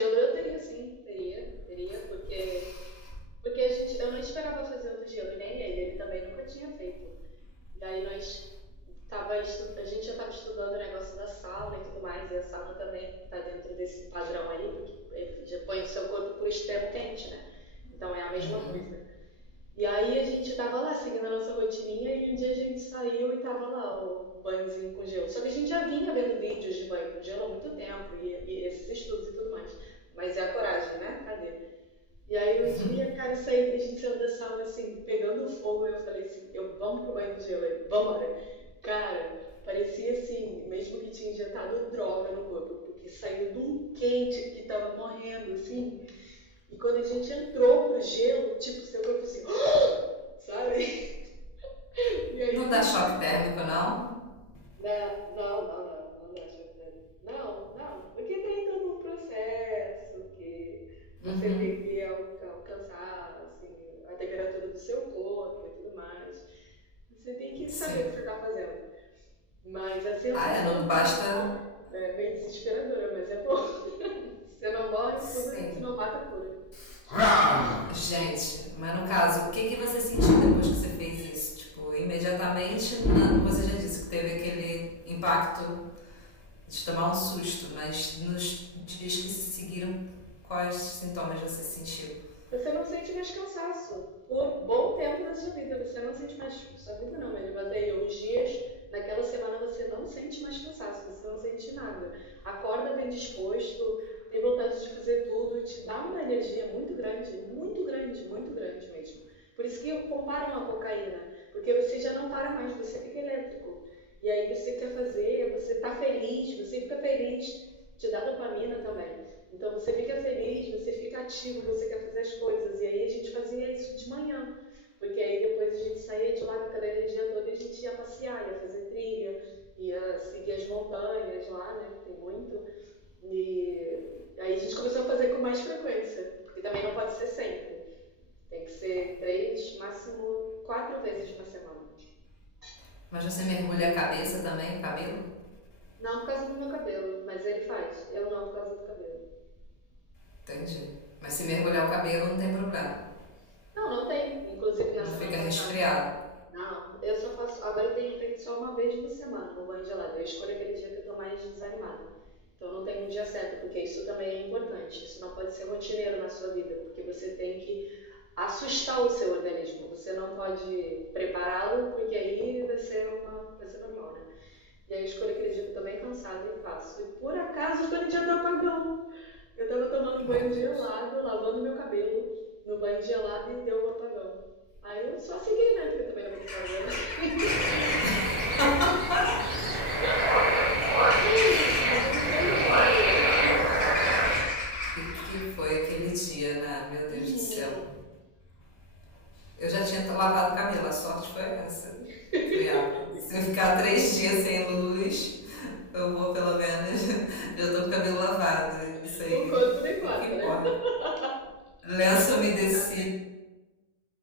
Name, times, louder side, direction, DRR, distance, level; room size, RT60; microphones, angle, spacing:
voice 1, 0.0-2.7 3.4-7.1 7.7-8.4 9.1-17.7 18.0-19.0 19.8-31.5 32.3-38.6 38.8-50.0 50.4-51.1 51.6-53.4 54.8-60.8 61.2-66.7 67.2-68.8 69.6-74.3 74.6-76.5 77.0-78.0 81.2-81.3 92.5-94.0 94.3-113.8 114.2-117.6 118.0-119.2 119.5-132.9 133.2-136.3 136.6-137.8 138.5-142.1 142.6-142.8 146.0-149.2 153.7-155.9 156.5-162.1 162.6-182.3 182.6-184.4 184.8-188.2 189.9-190.7 191.0-194.2 195.1-195.5 197.1-197.9 202.0-203.2 209.0-211.4 212.7-213.0, right 1 dB, 50° right, -1 dB, 0.5 m, -32 dB
voice 2, 2.5-3.1 18.4-18.8 32.8-32.9 52.5-54.1 61.2-61.7 67.7-68.0 70.3-71.5 75.5-75.8 77.9-85.8 86.7-88.6 88.9-90.0 90.4-92.2 143.1-145.3 150.5-150.9 151.2-153.0 155.2-156.1 180.3-180.4 188.0-189.5 191.5-192.1 195.0-197.8 199.6-201.9 202.5-202.8 203.3-209.5 210.2-210.7 211.8-213.0, left 1 dB, 70° left, -2 dB, 1.2 m, -29 dB
Animal, 76.8-76.9 77.1-77.9 80.1-81.0 83.0-84.3, left 2 dB, 90° left, 1.1 m, -23 dB
Bird vocalization bird call bird song / Crow, 186.3-196.2, left 3 dB, 45° left, 0.5 m, -35 dB
sound 1, 187.4-194.4, right 1 dB, 75° right, 1.3 m, -26 dB
5.1 x 2.5 x 2.9 m, 1.1 s
omnidirectional pair, 1.0 m